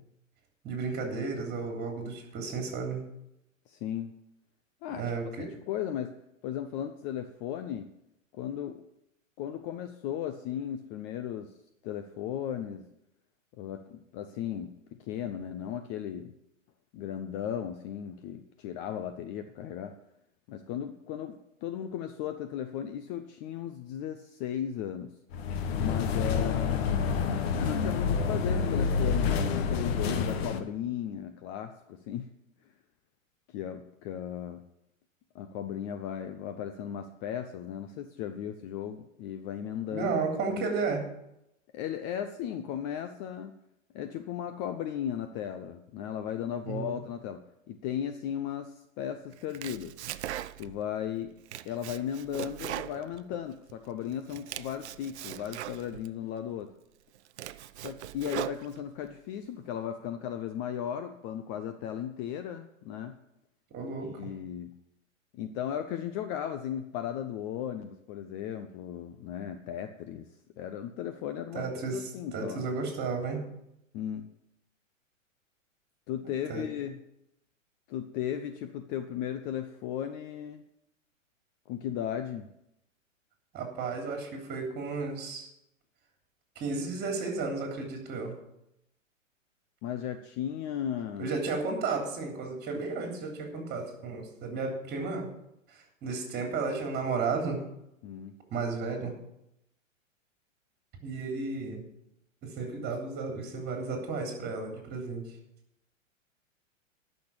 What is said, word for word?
De brincadeiras ou algo do tipo assim, sabe? Sim. Ah, É, tinha o bastante que... coisa, mas, por exemplo, falando de telefone, quando, quando começou, assim, os primeiros telefones, assim, pequeno, né? Não aquele grandão, assim, que, que tirava a bateria para carregar. Mas quando, quando todo mundo começou a ter telefone, isso eu tinha uns dezesseis anos. Mas era. Não tinha muito o que fazer no telefone, né? Aquele jogo da cobrinha, clássico, assim, que a, que a, a cobrinha vai, vai aparecendo umas peças, né? Não sei se você já viu esse jogo, e vai emendando. Não, como que ele é? Ele é assim, começa, é tipo uma cobrinha na tela, né? Ela vai dando a volta Hum. na tela. E tem assim umas peças perdidas. Tu vai, ela vai emendando e ela vai aumentando. Essa cobrinha são vários pixels, vários quadradinhos um do lado do outro. Só que- E aí vai começando a ficar difícil, porque ela vai ficando cada vez maior, ocupando quase a tela inteira, né? Ô, louco. E então era o que a gente jogava, assim, parada do ônibus, por exemplo, né? Tetris. Era, no telefone eram umas coisas Tetris, assim, Tetris eu só. gostava, hein? Hum. Tu Te- teve, tu teve, tipo, teu primeiro telefone com que idade? Rapaz, eu acho que foi com uns quinze, dezesseis anos, acredito eu. Mas já Eu tinha. já tinha contato, sim, quando eu tinha bem antes, já tinha contato com os... da minha prima, desse tempo, ela tinha um namorado Hum. mais velho, e ele eu sempre dava os, os celulares atuais pra ela de presente.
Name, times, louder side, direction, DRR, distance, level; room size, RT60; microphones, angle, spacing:
voice 1, 0.6-3.0 5.0-5.5 39.9-41.0 46.6-47.0 63.7-64.3 71.5-73.4 76.5-76.6 83.5-85.5 86.5-88.4 91.2-95.3 95.7-97.6 98.5-99.1 101.0-101.8 102.4-105.3, right 4 dB, 25° right, 2 dB, 3.4 m, -33 dB
voice 2, 3.7-4.1 4.8-5.1 5.4-6.1 6.4-7.9 8.3-8.8 9.4-11.5 11.8-12.9 13.6-16.3 16.9-19.9 20.5-25.1 25.8-27.1 27.5-32.3 33.5-34.6 35.3-40.1 41.7-43.6 43.9-49.9 50.6-51.3 51.6-56.7 57.8-63.2 64.0-64.7 65.3-70.3 70.6-72.6 73.9-74.3 76.1-77.0 77.9-80.6 81.7-82.5 89.8-91.3 98.0-98.4, left 9 dB, 25° left, 8 dB, 0.6 m, -36 dB
sound 1, 25.3-30.6, left 5 dB, 50° left, 1.3 m, -28 dB
Domestic sounds home sounds, 49.3-50.9 51.2-53.7 54.1-56.1 56.7-56.8 57.2-59.1, right 13 dB, 60° right, 0.6 m, -40 dB
11.5 x 6.4 x 8.3 m, 0.82 s
hypercardioid pair, 120°, 39 cm